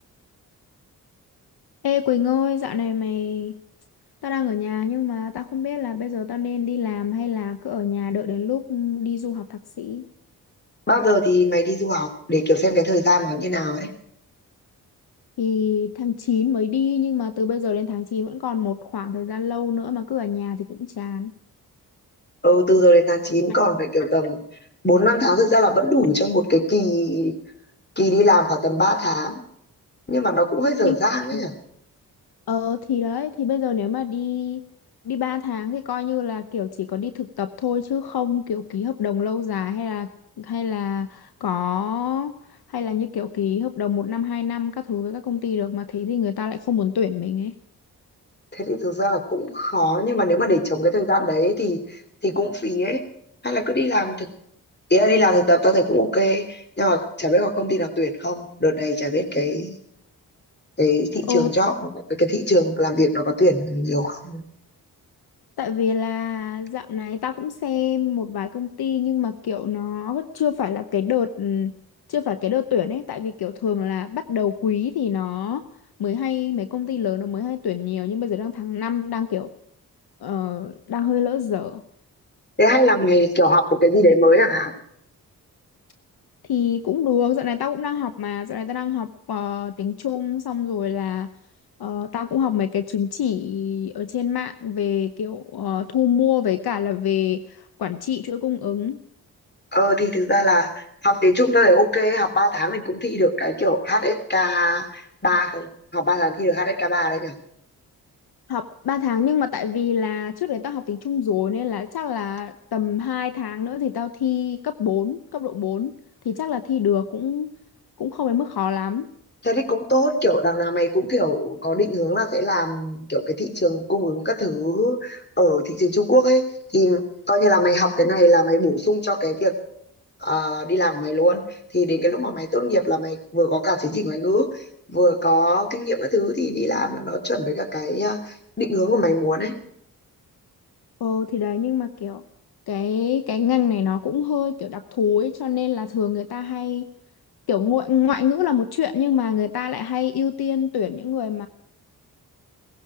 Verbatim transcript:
Ê Quỳnh ơi, dạo này mày... Tao đang ở nhà nhưng mà tao không biết là bây giờ tao nên đi làm hay là cứ ở nhà đợi đến lúc đi du học thạc sĩ. Bao giờ thì mày đi du học để kiểu xem cái thời gian nó như nào ấy. Thì tháng chín mới đi nhưng mà từ bây giờ đến tháng chín vẫn còn một khoảng thời gian lâu nữa mà cứ ở nhà thì cũng chán. Ừ, từ giờ đến tháng chín còn phải kiểu tầm bốn năm tháng, thực ra là vẫn đủ trong một cái kỳ kỳ đi làm khoảng tầm ba tháng, nhưng mà nó cũng hơi dở Nhưng dang ấy nhỉ. ờ thì đấy, thì bây giờ nếu mà đi đi ba tháng thì coi như là kiểu chỉ có đi thực tập thôi chứ không kiểu ký hợp đồng lâu dài hay là hay là có hay là như kiểu ký hợp đồng một năm hai năm các thứ với các công ty được, mà thế thì người ta lại không muốn tuyển mình ấy. Thế thì thực ra là cũng khó, nhưng mà nếu mà để chống cái thời gian đấy thì thì cũng phí ấy. Hay là cứ đi làm thực ý là đi làm thực tập tao thấy cũng ok, nhưng mà chả biết có công ty nào tuyển không, đợt này chả biết cái cái thị trường Ồ, job, cái, cái thị trường làm việc nó có tuyển nhiều không. tại vì là dạo này tao cũng xem một vài công ty nhưng mà kiểu nó chưa phải là cái đợt chưa phải cái đợt tuyển ấy, tại vì kiểu thường là bắt đầu quý thì nó mới hay, mấy công ty lớn nó mới hay tuyển nhiều, nhưng bây giờ đang tháng năm đang kiểu ờ, đang hơi lỡ dở. Thế hay là mày kiểu học một cái gì đấy mới à? Thì cũng được, dạo này tao cũng đang học mà, dạo này tao đang học ờ, tiếng Trung, xong rồi là ờ, tao cũng học mấy cái chứng chỉ ở trên mạng về kiểu ờ, thu mua với cả là về quản trị chuỗi cung ứng. Ờ thì thực ra là học tiếng Trung tôi thấy ok, học ba tháng mình cũng thi được cái kiểu hát ét ca ba không? Học ba tháng thi được hát ét ca ba đấy nhỉ? Học ba tháng nhưng mà tại vì là trước đấy tao học tiếng Trung rồi nên là chắc là tầm hai tháng nữa thì tao thi cấp bốn, cấp độ bốn thì chắc là thi được, cũng cũng không đến mức khó lắm. Thế thì cũng tốt, kiểu đằng nào mày cũng kiểu có định hướng là sẽ làm kiểu cái thị trường cung ứng các thứ ở thị trường Trung Quốc ấy, thì coi như là mày học cái này là mày bổ sung cho cái việc ờ, đi làm của mày luôn. Thì đến cái lúc mà mày tốt nghiệp là mày vừa có cả chứng chỉ ngoại ngữ, vừa có kinh nghiệm các thứ, thì đi làm là nó chuẩn với cả cái ờ, định hướng của mày muốn ấy. Ồ thì đấy, nhưng mà kiểu cái cái ngành này nó cũng hơi kiểu đặc thù ấy, cho nên là thường người ta hay kiểu ngoại ngoại ngữ là một chuyện nhưng mà người ta lại hay ưu tiên tuyển những người mà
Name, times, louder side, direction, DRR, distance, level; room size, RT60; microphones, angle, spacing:
voice 1, 1.8-3.6 4.2-10.1 15.4-21.3 30.8-31.0 31.3-31.4 32.5-34.6 35.0-40.1 40.4-42.3 42.7-47.5 61.3-61.5 65.6-71.7 72.1-75.6 76.0-79.5 80.2-81.8 86.5-91.3 91.8-99.0 108.5-115.9 116.2-117.5 118.0-119.1 141.0-142.2 142.7-146.9 147.5-151.5, left 9 dB, 70° left, 11 dB, 0.9 m, -25 dB
voice 2, 10.9-13.9 22.4-24.4 24.8-27.3 28.0-29.4 30.1-31.5 48.5-51.8 52.2-53.0 53.4-54.3 54.9-59.8 60.8-64.4 82.6-84.7 99.7-105.7 105.9-107.3 119.4-126.4 126.7-129.5 130.2-131.4 131.7-134.6 134.9-139.6, left 1 dB, 25° left, 8 dB, 2.9 m, -20 dB
17.5 x 15.5 x 4.9 m, 0.72 s
cardioid pair, 50°, 39 cm